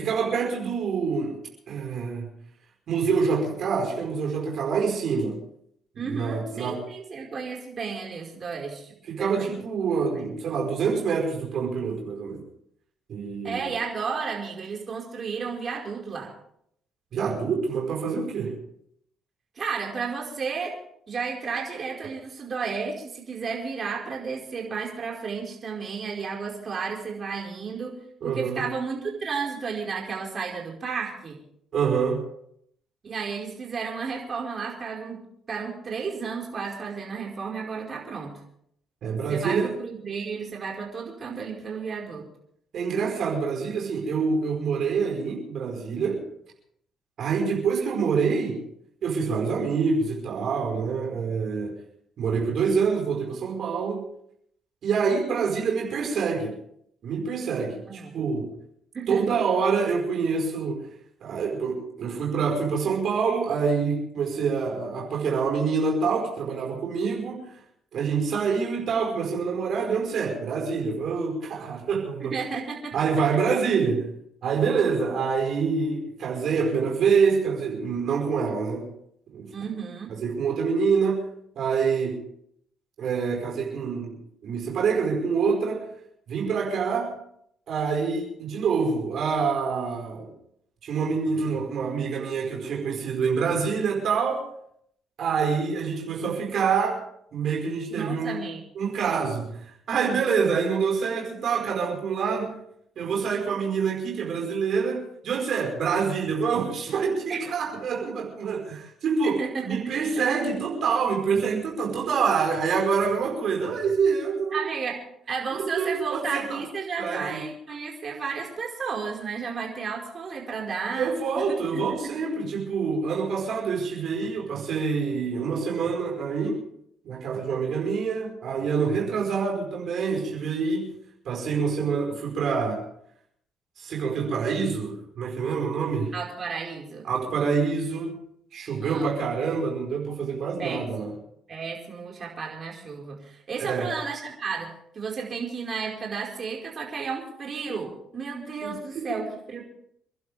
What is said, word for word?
Ficava perto do é, Museu J K, acho que é o Museu J K, lá em cima. Uhum, Na, sim, na- sim, sim, eu conheço bem ali o Sudoeste. Ficava tipo, sei lá, duzentos metros do plano piloto, mais ou menos. É, e E agora, amigo, eles construíram um viaduto lá. viaduto, mas pra fazer o quê? Cara, para você já entrar direto ali no Sudoeste, se quiser virar para descer mais para frente também, ali Águas Claras, você vai indo, porque ficava Aham, muito trânsito ali naquela saída do parque. aham. E aí eles fizeram uma reforma lá, ficaram, ficaram três anos quase fazendo a reforma e agora tá pronto. É, Você vai pro Brasília. Cruzeiro, você vai para todo canto ali pelo viaduto. É engraçado, Brasília, assim, eu, eu morei ali em Brasília. Aí depois que eu morei, eu fiz vários amigos e tal, né? É, morei por dois anos, voltei para São Paulo. E aí Brasília me persegue. Me persegue. Tipo, toda hora eu conheço. Aí, eu eu fui para fui para São Paulo, aí comecei a, a paquerar uma menina e tal, que trabalhava comigo. A gente saiu e tal, começamos a namorar. De onde você é? Brasília. Eu falei, "Ô, caramba. Aí vai Brasília. Aí beleza. Aí casei a primeira vez, casei, não com ela, né? Uhum. Casei com outra menina. Aí é, casei com. Me separei, casei com outra. Vim pra cá. Aí, de novo, a, tinha uma menina, uma, uma amiga minha que eu tinha conhecido em Brasília e tal. Aí a gente começou a ficar, meio que a gente teve Nossa, um, amigo. um caso. Aí beleza, aí não deu certo e tal, cada um para um lado. Eu vou sair com a menina aqui, que é brasileira. De onde você é? Brasília. Vamos, mas que caramba, mano. Tipo, me persegue total, me persegue total, toda hora. Aí agora a mesma coisa. Ai, gente, Amiga, é bom se você onde voltar você aqui, tá? você já É. vai conhecer várias pessoas, né? Já vai ter altos rolê para E eu dar. volto, eu volto sempre. Tipo, ano passado eu estive aí, eu passei uma semana aí, na casa de uma amiga minha. Aí ano retrasado também, estive aí, passei uma semana, fui pra Ciclo do Paraíso, como é que é mesmo o nome? Alto Paraíso. Alto Paraíso, choveu pra Não, caramba, não deu pra fazer quase nada lá. péssimo. Péssimo, Chapada na chuva. Esse é o problema É, da Chapada, que você tem que ir na época da seca, só que aí é um frio. Meu Deus do céu, que frio.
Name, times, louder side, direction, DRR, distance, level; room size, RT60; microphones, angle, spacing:
voice 1, 0.0-1.4 1.7-2.2 2.9-5.4 6.0-6.8 9.1-12.4 13.1-13.6 17.1-18.5 28.2-28.6 31.7-32.2 39.0-39.7 42.7-46.2 47.2-48.6 49.0-51.7 52.2-54.0 54.8-56.5 57.0-58.5 59.1-60.8 61.2-67.4 67.9-72.4 72.9-74.0 74.4-78.9 79.3-79.5 80.1-81.3 81.5-82.2 83.0-84.2 84.4-85.8 86.3-87.1 87.7-90.3 90.8-94.4 95.2-97.0 97.3-98.4 98.7-99.5 99.9-102.5 103.0-109.4 109.6-114.7 115.5-116.6 117.0-117.4 120.9-126.6 127.0-130.9 131.2-132.8 133.8-136.1 137.1-138.1 138.5-141.1 143.6-143.9 148.6-149.2, right 5 dB, 65° right, 0 dB, 5.0 m, -26 dB
voice 2, 6.0-9.5 10.1-10.3 13.4-16.3 19.6-20.7 21.1-27.9 28.2-31.4 33.0-35.2 35.5-38.3 39.3-42.2 57.9-58.1 58.9-59.3 72.2-72.9 79.5-80.1 97.9-98.6 107.3-107.4 109.2-110.2 114.5-115.0 115.3-122.1 136.1-137.1 138.8-139.2 140.6-140.8 141.5-144.7 144.9-149.7, right 5 dB, 50° right, -1 dB, 4.9 m, -33 dB
28.5 x 11.5 x 3.5 m, 0.70 s
supercardioid pair, 60°, 0 cm